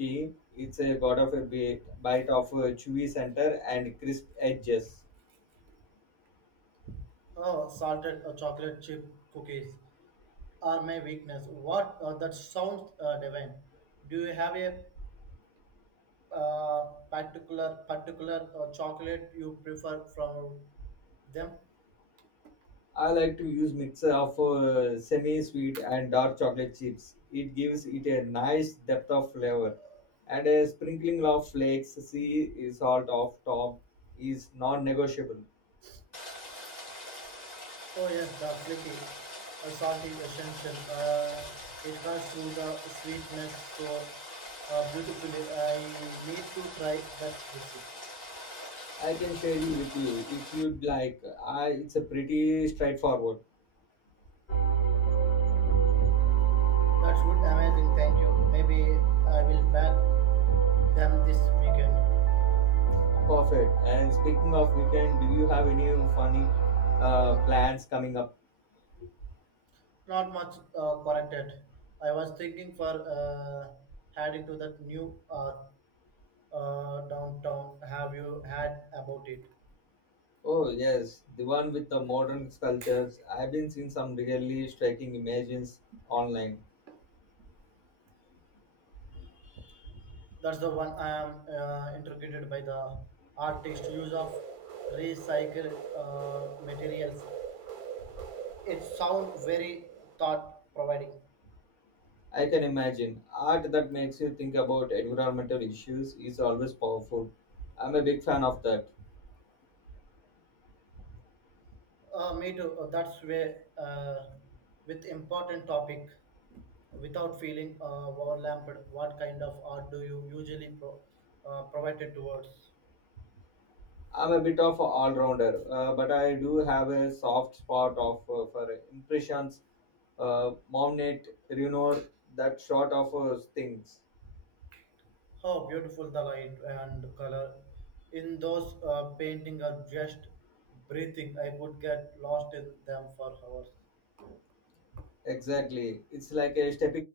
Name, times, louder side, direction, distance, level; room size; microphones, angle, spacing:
voice 1, 0.0-4.9 22.9-29.7 30.3-33.7 34.2-35.4 49.0-53.4 63.3-66.5 67.0-68.3 80.4-85.7 86.1-86.6 89.5-89.8 102.3-107.3 107.8-108.8 124.1-129.5 130.2-131.2 131.5-132.0 132.3-133.8 145.2-147.0, left 2 dB, 75° left, 1.3 m, -29 dB
voice 2, 7.4-9.8 10.6-13.6 14.0-14.9 16.3-20.7 21.3-21.7 25.7-25.8 35.8-36.0 38.0-39.1 39.6-41.6 41.8-44.2 44.7-47.8 57.0-60.1 60.9-62.1 70.1-71.6 72.0-73.9 74.1-75.7 76.5-79.5 82.8-83.0 86.9-87.0 90.4-93.1 93.4-94.4 94.9-97.3 98.7-101.3 112.1-114.4 114.9-116.2 116.5-116.6 116.9-121.0 121.4-122.5 131.9-132.0 134.7-134.8 135.4-137.7 138.1-140.3 140.9-143.7 144.2-144.4 144.9-145.1, right 5 dB, 65° right, 0.9 m, -35 dB
Rain, 36.1-50.6, left 1 dB, 20° left, 1.0 m, -43 dB
sound 1, 54.5-67.7, right 9 dB, 45° left, 1.1 m, -24 dB
sound 2, 93.5-100.2, right 8 dB, 85° right, 1.1 m, -41 dB
2.8 x 2.0 x 2.5 m
omnidirectional pair, 1.5 m